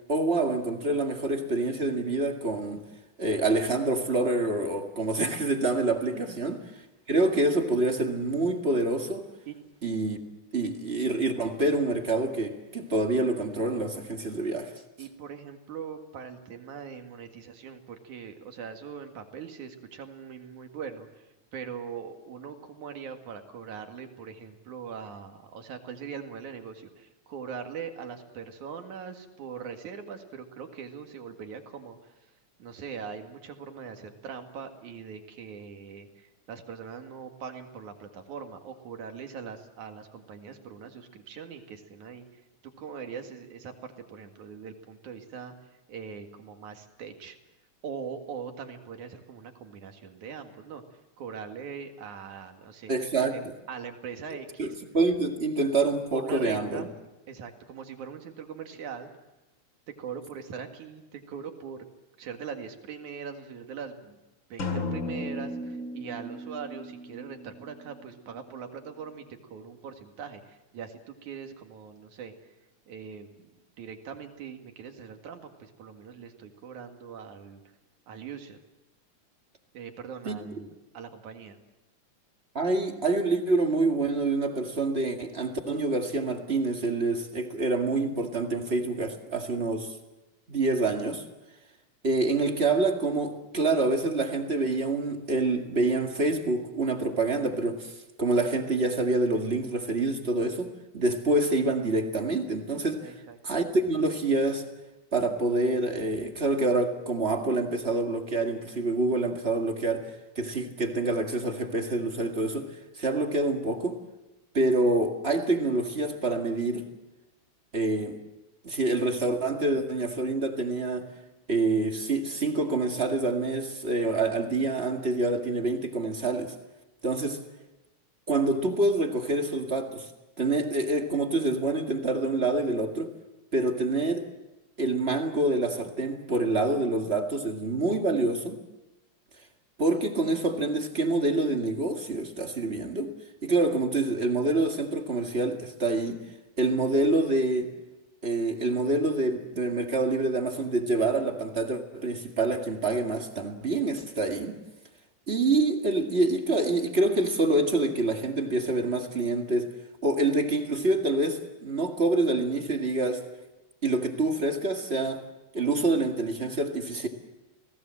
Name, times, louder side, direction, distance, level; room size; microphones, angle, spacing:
voice 1, 0.1-2.8 3.2-6.6 7.1-9.3 9.8-10.2 10.5-14.7 52.9-53.4 54.6-54.7 54.9-56.8 80.3-80.4 82.5-89.9 90.5-91.2 92.0-97.9 98.2-103.1 103.4-104.6 105.1-112.7 113.0-114.0 114.5-116.9 117.7-118.2 118.6-121.1 121.5-126.5 127.0-127.4 128.3-130.1 130.4-133.1 133.5-134.3 134.8-138.6 139.8-143.1 143.4-146.2 146.6-147.7 148.2-154.6 155.3-159.7 160.0-163.3 163.8-165.2 165.5-167.1, right 2 dB, 25° right, 1.9 m, -26 dB
voice 2, 15.0-32.3 32.6-45.5 45.9-47.4 47.8-52.9 53.3-54.8 56.1-57.0 57.3-59.1 59.9-61.9 62.2-64.2 64.5-72.5 72.9-73.5 73.8-77.6 78.1-78.6 79.7-81.6 103.0-103.4, right 6 dB, 80° right, 3.4 m, -41 dB
sound 1, 64.6-68.4, left 2 dB, 45° left, 2.6 m, -35 dB
29.5 x 18.5 x 7.6 m
omnidirectional pair, 3.4 m